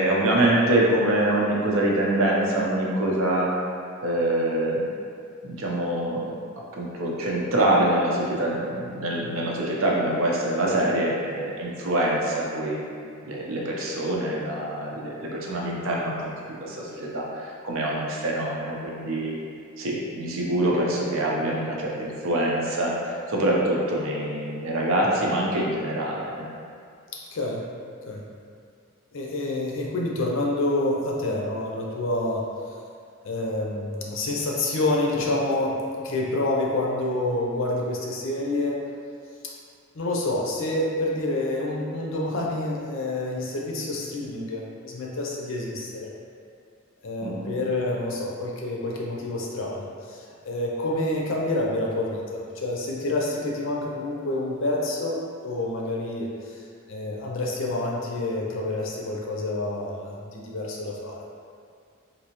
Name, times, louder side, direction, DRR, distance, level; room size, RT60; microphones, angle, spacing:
voice 1, 0.0-3.5 4.0-4.8 5.4-6.3 6.7-12.8 13.3-19.4 19.8-26.5 47.2-47.5, right 1 dB, 70° right, -3 dB, 0.6 m, -25 dB
voice 2, 27.3-27.7 28.1-28.2 29.1-32.5 33.2-38.8 39.9-46.1 47.0-56.6 56.9-61.2, left 2 dB, 65° left, -2 dB, 0.5 m, -28 dB
3.3 x 2.7 x 2.9 m, 2.3 s
head